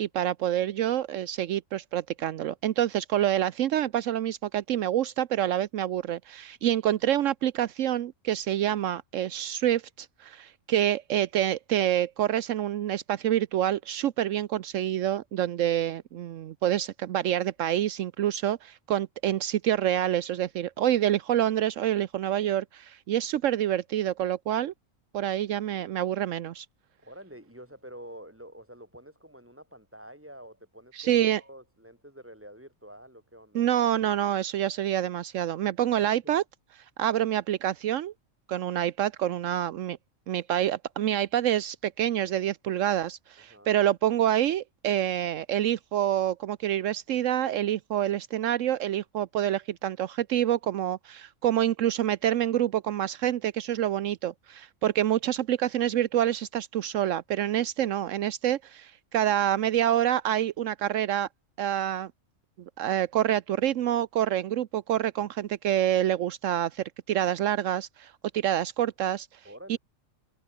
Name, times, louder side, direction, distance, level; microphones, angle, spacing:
voice 1, 0.0-24.7 25.1-26.7 30.9-31.4 33.5-36.4 37.0-38.1 38.5-40.0 40.3-61.3 61.6-62.1 62.8-69.3 69.7-69.8, right 11 dB, 75° right, 1.0 m, -27 dB
voice 2, 27.0-33.7 35.9-36.3 43.5-43.7 57.8-58.0 69.4-69.8, equal, 10° right, 5.1 m, -48 dB
omnidirectional pair, 1.3 m